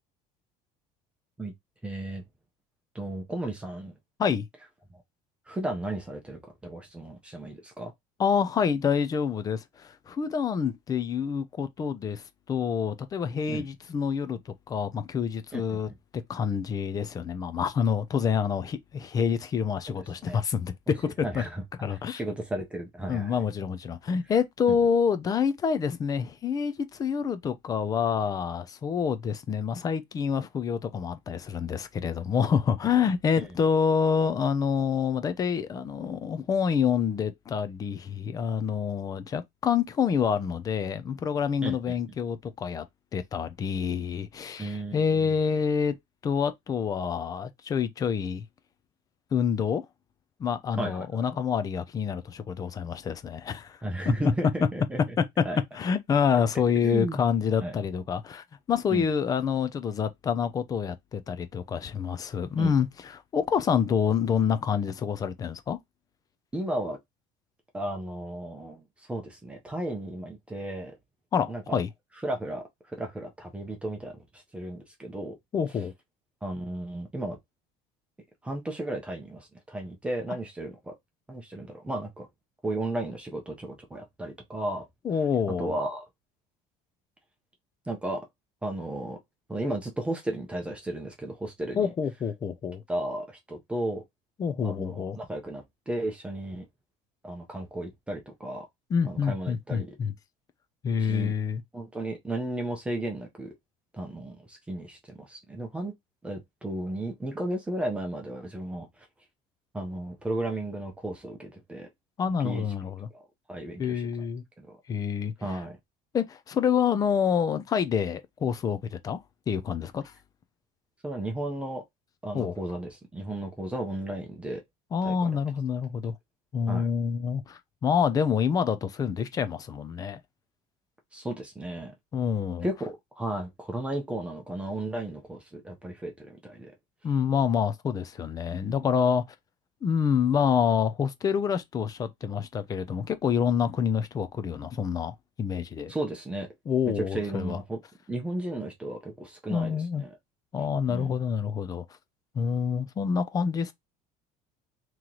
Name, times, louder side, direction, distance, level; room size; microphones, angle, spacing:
voice 1, 1.8-2.2 2.9-3.9 4.9-5.0 5.5-7.9 13.5-13.7 15.5-15.9 19.9-20.0 20.2-20.4 21.2-21.6 21.9-23.4 33.4-33.5 41.6-42.0 44.6-45.3 50.8-51.2 53.8-55.0 55.4-55.6 56.8-57.2 57.6-57.7 58.9-59.1 62.6-62.7 66.5-67.0 67.7-71.0 71.5-71.8 72.2-75.3 76.4-77.4 78.4-80.9 81.3-82.3 82.6-84.9 85.6-86.0 87.9-88.2 88.6-89.2 89.5-91.8 92.9-94.0 94.6-96.7 97.2-98.7 99.0-99.9 101.0-101.3 101.7-103.5 103.9-105.9 106.2-109.1 109.7-111.9 112.4-112.6 113.1-113.2 113.5-114.0 114.6-114.8 115.4-115.8 121.0-121.8 122.2-124.6 125.0-125.3 126.7-126.9 131.1-131.9 132.6-136.7 138.5-138.8 145.9-146.5 147.0-147.8 148.1-150.1 150.9-151.1, right 1 dB, 5° right, 0.7 m, -34 dB
voice 2, 8.2-21.4 21.8-22.2 23.1-42.9 43.1-45.9 46.2-48.5 49.3-49.9 50.4-53.8 54.0-54.1 55.7-62.9 63.3-65.8 71.3-71.9 75.5-75.9 85.0-85.8 91.7-92.8 94.4-95.2 98.9-100.1 100.8-101.6 112.2-113.1 113.8-114.4 114.9-115.3 116.1-119.2 119.5-120.1 122.3-122.6 124.9-126.1 126.5-130.2 132.1-132.7 137.0-139.2 139.8-145.9 146.7-147.6 149.5-150.0 150.5-151.9 152.3-153.7, left 7 dB, 25° left, 0.4 m, -27 dB
3.0 x 3.0 x 3.8 m
cardioid pair, 165°, 16 cm